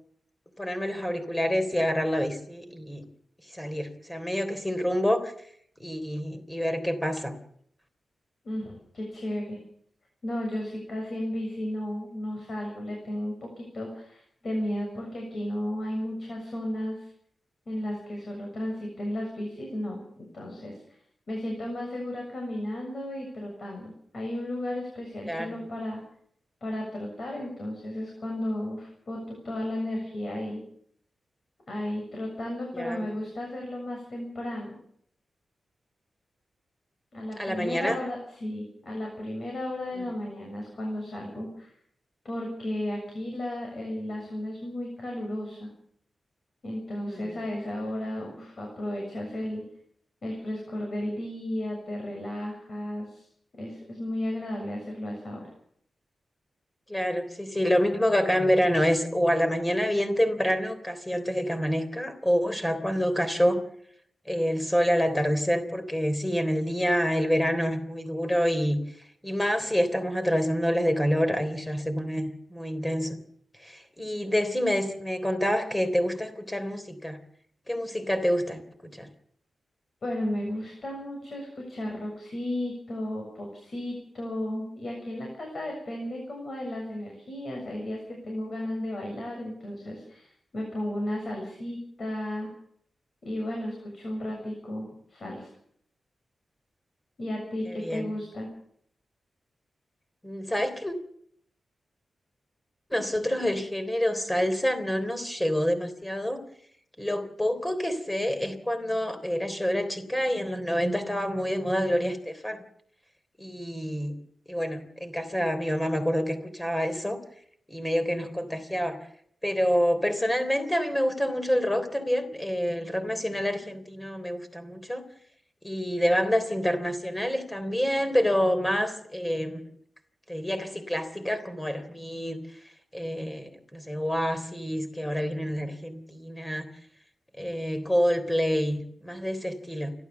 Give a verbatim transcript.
ponerme los auriculares y agarrar la bici y, y salir. O sea, medio que sin rumbo y, y ver qué pasa. Mm, qué chévere. No, yo sí casi en bici no, no salgo, le tengo un poquito de miedo porque aquí no hay muchas zonas en las que solo transiten las bicis, no. Entonces me siento más segura caminando y trotando. Hay un lugar especial solo Claro. para, para trotar, entonces es cuando uf, boto toda la energía ahí, ahí trotando, pero me Claro. gusta hacerlo más temprano. A la ¿A la primera mañana? hora, sí, a la primera hora de la Mm. mañana es cuando salgo, porque aquí la, el- la zona es muy calurosa. Entonces a Mm. esa hora uf, aprovechas el, el frescor del día, te relajas. Es, es muy agradable hacerlo a esa hora. Claro, sí, sí, lo mismo que acá en verano es o a la mañana bien temprano, casi antes de que amanezca, o ya cuando cayó eh, el sol al atardecer, porque sí, en el día el verano es muy duro y, y más si estamos atravesando olas de calor, ahí ya se pone muy intenso. Y decime, dec- me contabas que te gusta escuchar música. ¿Qué música te gusta escuchar? Bueno, me gusta mucho escuchar rockcito, popcito, y aquí en la casa depende como de las energías. Hay días que tengo ganas de bailar, entonces me pongo una salsita y bueno, escucho un ratico salsa. ¿Y a ti Qué qué te bien. gusta? Mm, ¿Sabes que nosotros el género salsa no nos llegó demasiado? Lo poco que sé es cuando era yo era chica y en los noventa estaba muy de moda Gloria Estefan. Y, y bueno, en casa mi mamá me acuerdo que escuchaba eso y medio que nos contagiaba. Pero personalmente a mí me gusta mucho el rock también, eh, el rock nacional argentino me gusta mucho y de bandas internacionales también, pero más, eh, te diría casi clásicas como Aerosmith, eh, no sé, Oasis, que ahora vienen en la Argentina, eh, Coldplay, más de ese estilo.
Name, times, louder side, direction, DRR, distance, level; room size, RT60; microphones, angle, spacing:
voice 1, 0.6-3.0 3.5-5.3 5.8-7.4 25.2-25.6 32.7-33.1 37.4-38.0 40.0-40.1 47.1-47.3 56.9-63.6 64.2-68.8 69.2-73.2 73.6-77.2 77.7-78.6 78.9-79.1 97.7-98.0 100.2-100.9 102.9-106.4 107.0-112.6 113.4-114.1 114.5-117.2 117.7-119.0 119.4-125.1 125.6-129.7 130.3-132.4 132.9-136.7 137.4-139.9, equal, 10° left, 8 dB, 3.5 m, -27 dB
voice 2, 8.4-9.6 10.2-17.1 17.7-20.0 20.3-20.8 21.3-26.0 26.6-30.6 31.7-34.8 37.1-41.7 42.2-45.7 46.6-49.6 50.2-53.3 53.6-55.4 80.0-92.5 93.2-95.5 97.2-98.5, left 1 dB, 50° left, 0 dB, 7.2 m, -34 dB
29.0 x 13.0 x 7.1 m, 0.66 s
wide cardioid pair, 115°, 0 cm